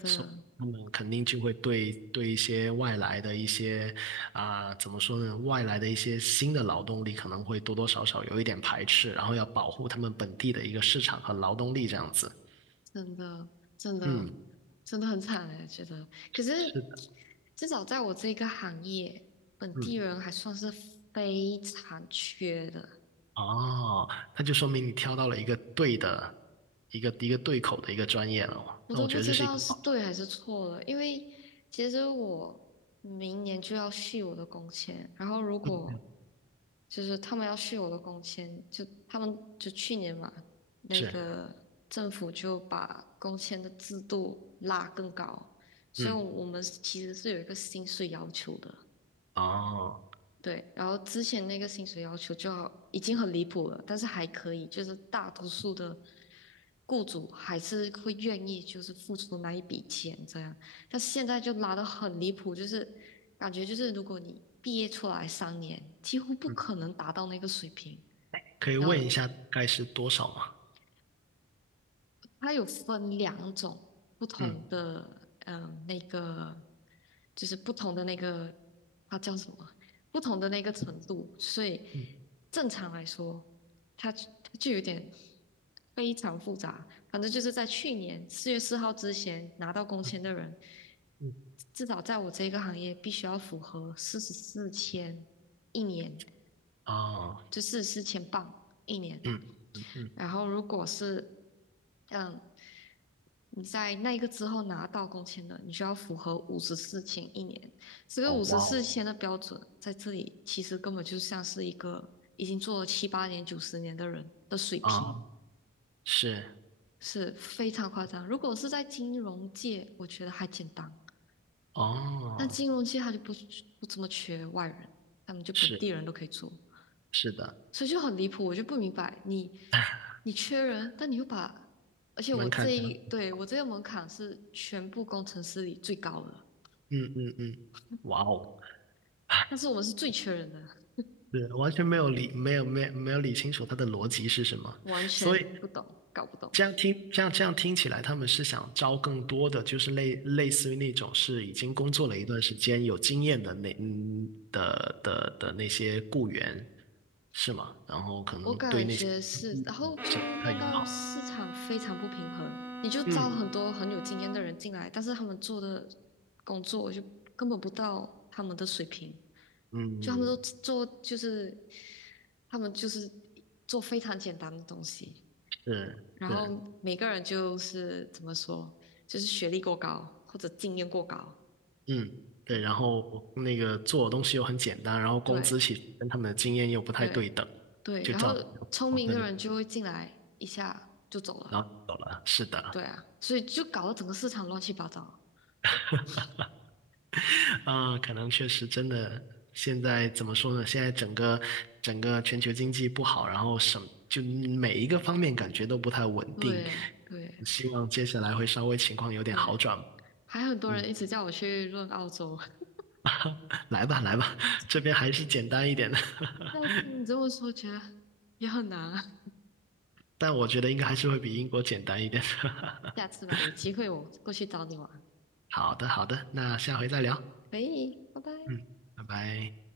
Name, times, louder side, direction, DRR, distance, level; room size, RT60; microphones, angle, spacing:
voice 1, 0.0-0.4 12.9-13.5 13.8-14.3 14.9-17.1 17.6-19.2 19.6-23.0 28.9-32.6 33.0-36.0 36.9-40.4 40.9-41.5 41.9-44.3 44.6-45.4 45.9-48.8 50.4-56.6 56.9-64.4 64.6-68.0 68.8-69.0 72.4-73.8 74.3-75.1 75.5-76.6 77.4-78.5 79.1-79.7 80.1-82.1 82.5-83.4 84.0-84.3 84.6-85.3 86.0-90.9 91.7-95.2 95.7-96.2 97.5-98.5 98.9-99.2 99.7-101.2 102.1-102.9 103.6-112.1 112.4-115.1 117.0-121.0 122.4-123.6 123.9-124.9 125.3-126.8 127.7-129.7 130.3-131.5 132.2-136.4 137.9-138.0 139.5-140.7 144.8-145.4 146.1-146.5 158.4-165.9 166.5-167.0 167.4-168.1 168.3-169.4 170.0-172.2 172.5-173.1 173.7-175.2 176.2-178.7 179.1-181.3 182.5-182.6 185.3-185.5 187.0-187.2 187.8-188.4 188.7-190.1 190.4-190.8 191.1-191.6 192.7-195.1 196.1-196.3 206.4-206.8 207.1-207.4 209.3-209.6 210.3-212.5 216.5-217.9 218.4-219.1 223.0-225.0 227.5-227.9 228.2-228.6, left 4 dB, 65° left, 19 dB, 0.7 m, -35 dB
voice 2, 0.6-12.3 14.0-14.3 16.6-16.7 19.7-19.9 23.4-26.3 26.9-29.5 35.9-36.0 40.9-41.1 46.0-46.2 49.4-50.0 68.6-70.5 74.4-74.5 81.9-82.0 91.2-91.3 96.9-97.4 99.2-99.4 99.7-100.1 108.3-108.7 114.8-115.1 116.1-116.5 121.7-122.5 125.5-125.8 127.1-127.5 129.7-130.2 132.3-132.7 136.9-137.6 138.0-138.8 139.3-139.5 141.3-145.4 146.5-156.7 157.3-159.0 159.5-159.6 160.1-160.8 163.1-163.3 169.7-170.3 175.7-175.9 176.3-176.4 181.9-182.1 182.5-187.4 188.0-188.3 189.1-189.2 191.5-192.7 195.6-196.5 197.1-199.2 199.5-206.9 207.4-209.8 210.7-210.8 213.0-216.8 220.2-222.9 223.3-223.5 225.5-227.2 228.5-228.6 229.0-229.5, right 5 dB, 65° right, 20 dB, 0.6 m, -30 dB
Bowed string instrument, 160.0-164.6, right 1 dB, 10° right, 1.2 m, -40 dB
29.5 x 12.0 x 8.1 m, 1.1 s
head